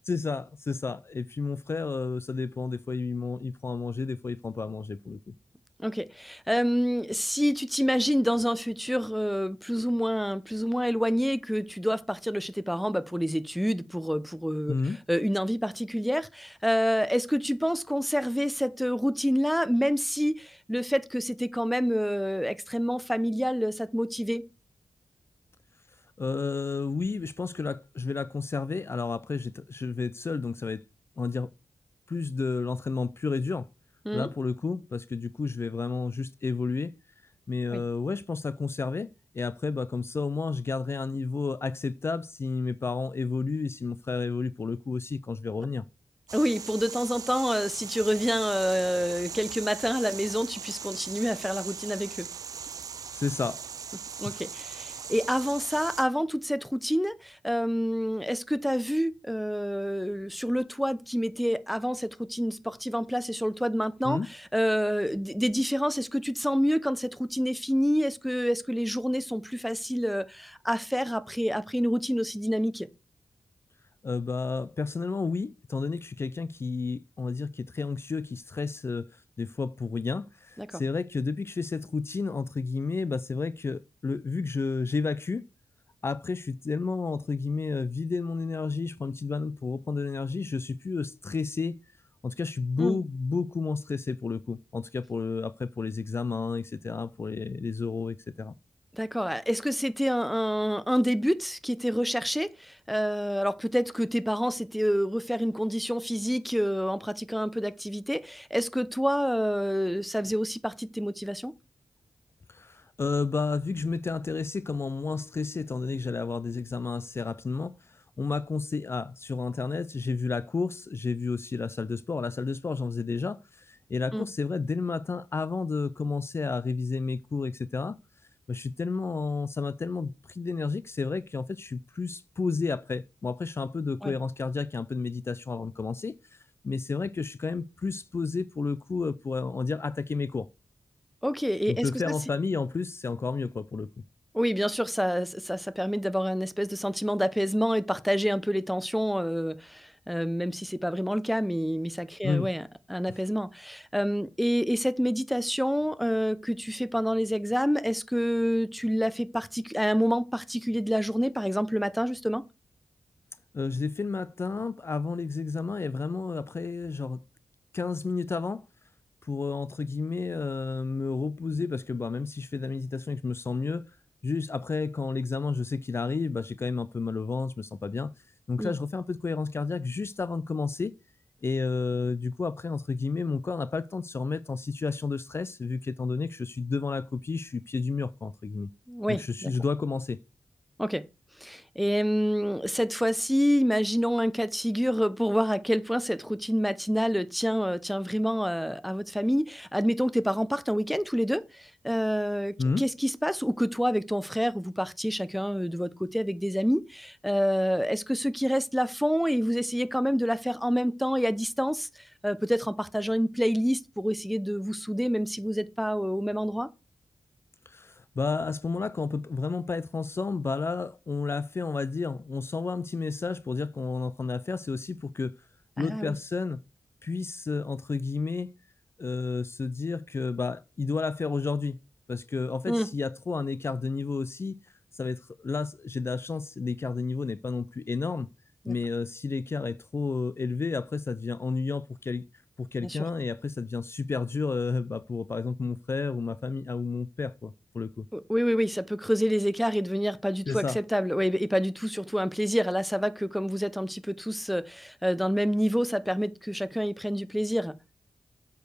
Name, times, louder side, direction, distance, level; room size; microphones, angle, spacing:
voice 1, 0.1-5.3 14.7-15.0 26.2-30.8 31.2-31.5 32.1-33.7 34.1-36.9 37.5-39.1 39.3-45.9 53.1-53.6 54.2-54.4 64.0-64.3 74.0-85.4 86.0-91.8 92.2-98.5 112.5-128.0 128.5-136.4 136.6-140.5 141.7-143.9 152.2-152.5 163.5-167.2 167.7-168.7 169.2-173.9 174.2-178.1 178.5-180.9 181.4-188.7 189.1-190.2 202.6-202.8 217.7-225.4 225.8-226.6 227.0-228.5 229.0-231.8 232.1-234.6 234.9-238.3 238.7-242.2 242.6-248.1 250.5-250.8, left 4 dB, 40° left, 0.4 m, -31 dB
voice 2, 5.8-14.7 15.1-24.5 34.1-34.3 37.7-37.8 46.3-52.3 54.2-64.2 64.5-72.9 80.6-80.8 92.8-93.0 98.9-111.5 124.1-124.3 134.0-134.2 141.2-142.1 144.3-152.6 152.9-162.4 178.6-178.7 188.9-189.5 190.8-191.1 191.4-216.7 225.8-226.2 232.7-232.9 238.7-238.8 242.8-243.0 248.1-257.8, equal, ahead, 0.6 m, -28 dB
sound 1, 46.3-56.0, right 7 dB, 70° right, 0.5 m, -40 dB
8.0 x 4.6 x 6.5 m
cardioid pair, 70°, 6 cm